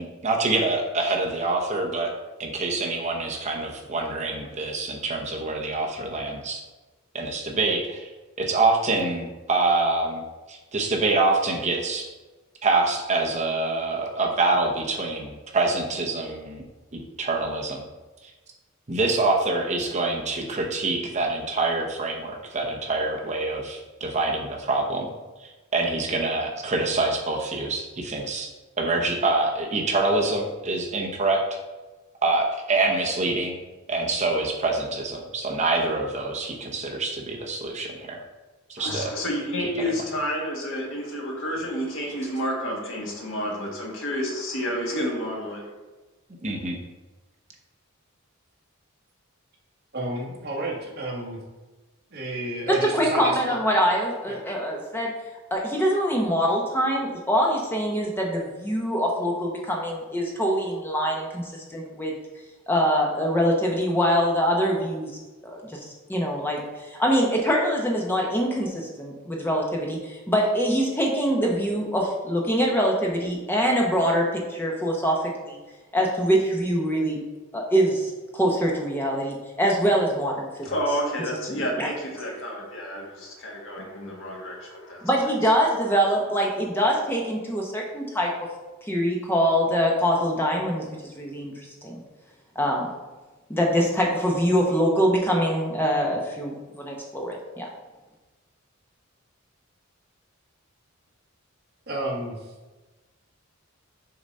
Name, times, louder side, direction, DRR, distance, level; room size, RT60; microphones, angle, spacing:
voice 1, 0.0-2.1 2.4-6.6 7.1-8.1 8.4-10.2 10.5-12.1 12.6-16.6 16.9-17.8 18.9-25.1 25.7-28.5 28.8-31.4 32.2-33.6 33.9-38.2 38.7-39.1 39.6-39.7 46.4-46.8, right 3 dB, 35° right, 0 dB, 0.8 m, -25 dB
voice 2, 38.8-45.7 80.6-85.1, equal, 60° left, -1 dB, 1.7 m, -30 dB
voice 3, 49.9-51.4 52.1-53.6 54.3-54.4 101.9-102.5, right 1 dB, 50° right, -3 dB, 1.8 m, -31 dB
voice 4, 52.9-55.1 55.5-62.1 62.7-65.1 65.4-65.8 66.1-75.6 75.9-77.2 77.5-80.5 81.5-81.9 85.0-88.3 88.9-90.9 91.2-92.0 92.5-92.9 93.5-97.7, equal, 10° left, -1 dB, 0.9 m, -24 dB
6.6 x 4.0 x 5.3 m, 1.2 s
head